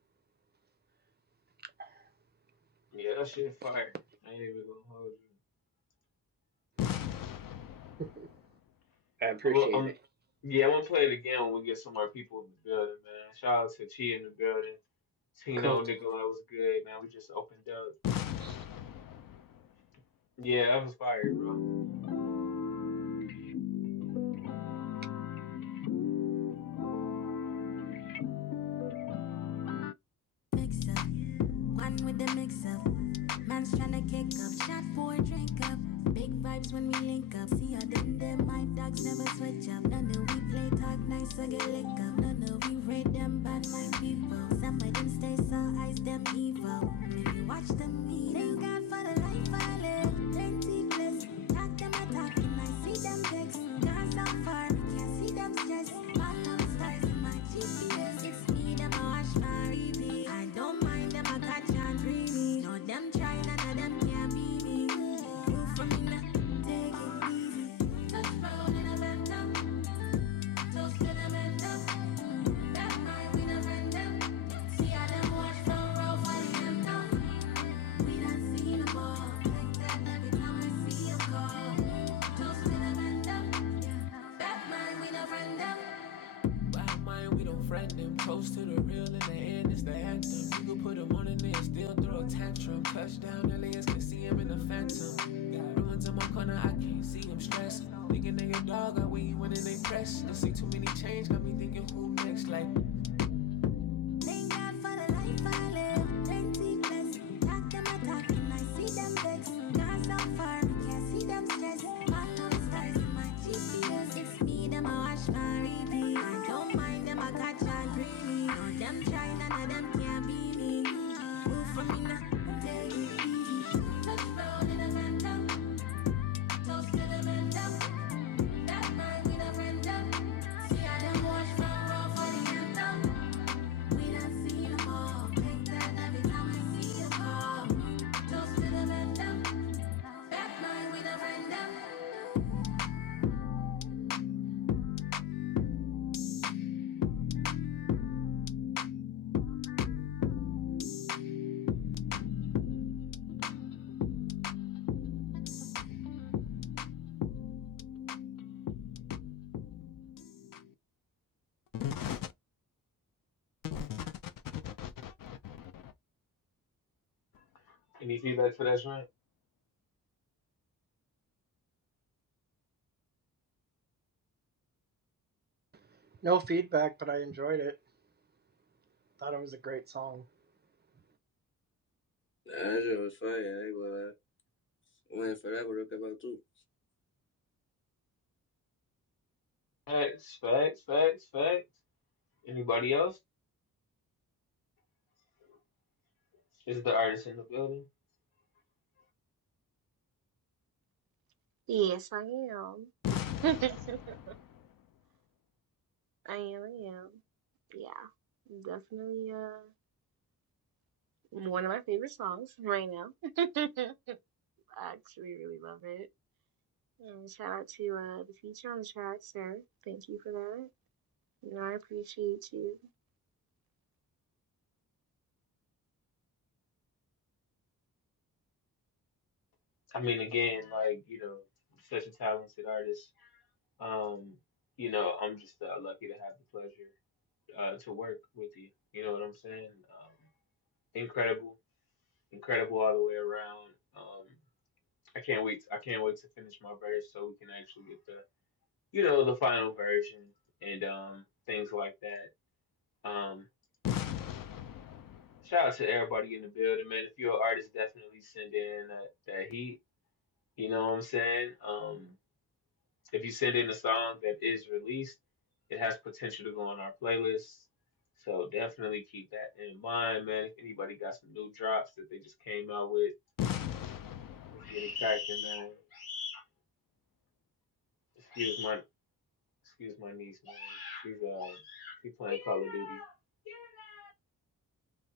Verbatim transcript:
Yeah, that shit fire. I ain't even gonna hold you. I appreciate well, um, it. Yeah, I'm gonna play it again when we get some more people in the building, man. Shout out to T in the building. Tino, cool. Nicola was good, man. We just opened up. Yeah, that was fire, bro. With the mix up, man's tryna kick up, shot pour, drink up. Big vibes when we link up. See how them them my dogs never switch up. None of we play talk nice or get lick up. None of we rate them bad mind people. Some of them stay so eyes them evil. Maybe watch them me. Thank God for the life I live. Plenty bliss. Talk them a talking, I see them vex. Gone so far, we can't see them stress. Man on stars in my G P S. It's me them a watch my repeat. I don't mind them a catch. No, them try, none of them can't be me. Move from me now, take it easy. Touch road in a Venta. Toast to the Venta. That night we done friend them. See how them watch from road fighting them down. We done seen them all. Like that every time we see them call. Toast to the Venta. That night we done friend them. Bad mind, we don't friend them. Toast to the real in the end, it's the anthem. You could put them on and they still throw a tantrum. Touchdown, L A S can see him in the phantom. Got ruins in my corner, I can't see him stress. Thinking they your dog, I win you when they press. They see too many change, got me thinking who next, like. Thank God for the life I live, plenty bliss. Talk them a talking, I see them vex. Gone so far, we can't see them stress. Man on stars in my G P S. It's me, them a watch my repeat. I don't mind them, I catch and dreamy. No, them try, none of them can't be me. Move from me now, take it easy. Touch road in a Venta. Toast to the Venta. That night we done friend them. See how them watch from road for the anthem. We done seen them all. Take that every time we see them all. Toast to the Venta. That night we done friend them. Any feedback for that joint? No feedback, but I enjoyed it. Thought it was a great song. That shit was fire. I ain't gonna lie. Waiting for that one to come out too. Facts, facts, facts, facts. Anybody else? Is the artist in the building? Yes, I am. I am, I am. Yeah, definitely uh, one of my favorite songs right now. I actually really love it. And shout out to uh, the feature on the track, sir. Thank you for that. You know, I appreciate you. I mean, again, like, you know, such a talented artist. Um, you know, I'm just uh, lucky to have the pleasure uh, to work with you. You know what I'm saying? Um, incredible, incredible all the way around. Um, I can't wait. I can't wait to finish my verse so we can actually get the, you know, the final version and um, things like that. Um, shout out to everybody in the building, man. If you're an artist, definitely send in that, that heat. You know what I'm saying? Um, if you send in a song that is released, it has potential to go on our playlist. So definitely keep that in mind, man. If anybody got some new drops that they just came out with, let's get it cracking, man. Excuse my, excuse my niece, man. She's uh, she playing Call of Duty.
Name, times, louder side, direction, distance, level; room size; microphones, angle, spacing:
voice 1, 2.9-3.9 4.2-5.1 9.4-9.9 10.4-14.8 15.4-17.9 20.4-21.5 167.9-169.0 189.9-191.6 192.4-193.2 196.7-197.8 229.9-231.4 231.9-233.1 233.8-234.3 234.8-236.9 237.5-238.7 238.9-240.1 240.9-241.5 242.3-243.7 244.0-244.2 245.1-248.2 248.9-250.3 250.6-252.3 253.0-253.4 255.4-259.8 260.6-262.1 263.1-265.1 265.7-267.6 268.3-273.1 274.5-276.4 278.3-278.8 279.8-283.1 283.5-284.1, left 6 dB, 90° left, 1.1 m, -33 dB
voice 2, 6.8-8.4 18.0-19.7 21.2-29.9 30.5-160.7 161.7-162.3 163.6-165.9 203.0-203.6 204.2-204.7 253.8-255.5 273.4-275.0, left 9 dB, 65° left, 0.5 m, -33 dB
voice 3, 9.2-9.8 15.6-15.8 176.2-177.8 179.2-180.2, right 5 dB, 30° right, 0.4 m, -32 dB
voice 4, 182.5-184.1 185.1-186.4, left 3 dB, 35° left, 0.7 m, -35 dB
voice 5, 201.7-202.9 203.4-204.3 206.3-207.2 207.7-208.1 208.5-209.7 211.3-214.2 214.8-216.1 217.0-220.7 221.4-222.8, right 10 dB, 80° right, 0.6 m, -36 dB
3.2 x 2.1 x 2.8 m
wide cardioid pair, 125°, 35 cm